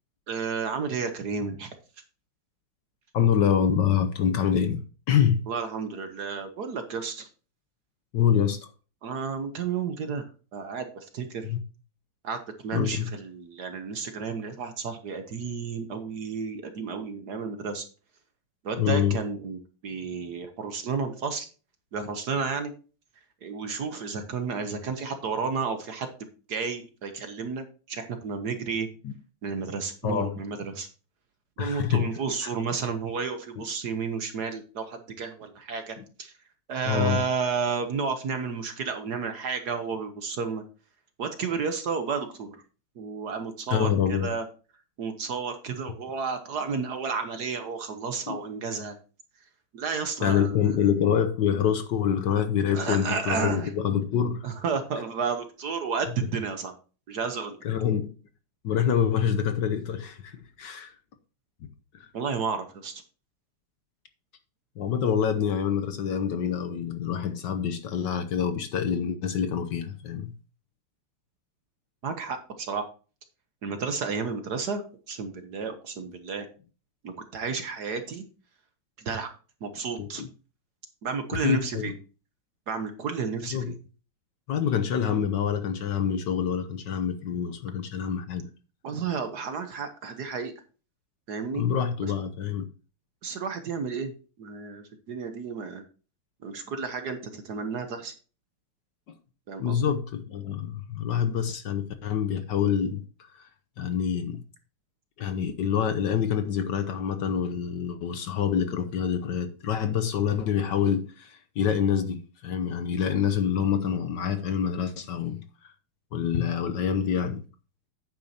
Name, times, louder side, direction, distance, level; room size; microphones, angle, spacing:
voice 1, 0.3-1.7 5.5-7.3 9.0-10.2 10.5-11.5 12.2-17.9 18.6-21.5 21.9-22.7 23.4-26.1 26.5-28.9 29.4-30.9 31.6-36.3 36.7-40.6 41.2-42.6 43.0-44.4 45.0-49.0 49.7-50.5 52.7-53.7 54.4-56.7 57.1-57.6 62.1-63.0 72.0-72.9 73.6-76.5 77.0-78.2 79.0-79.3 79.6-80.2 81.0-81.9 82.7-83.7 88.8-90.5 91.3-91.6 92.0-92.1 93.2-94.1 94.4-95.8 96.4-98.1 99.5-99.8, right 5 dB, 55° right, 1.3 m, -32 dB
voice 2, 3.1-5.4 8.1-8.7 11.4-11.6 12.7-13.1 18.8-19.2 29.0-29.1 30.0-30.4 31.6-32.1 32.4-32.5 33.6-33.7 36.0-36.1 36.8-37.2 43.7-44.3 48.3-48.4 50.2-54.5 56.2-56.3 57.6-58.1 58.6-60.9 64.8-70.3 80.0-80.3 81.3-81.9 83.5-83.7 84.5-88.5 91.5-92.7 99.6-103.5 103.8-104.4 105.2-115.7 116.1-117.4, left 8 dB, 65° left, 1.3 m, -26 dB
10.5 x 8.6 x 2.8 m
omnidirectional pair, 2.4 m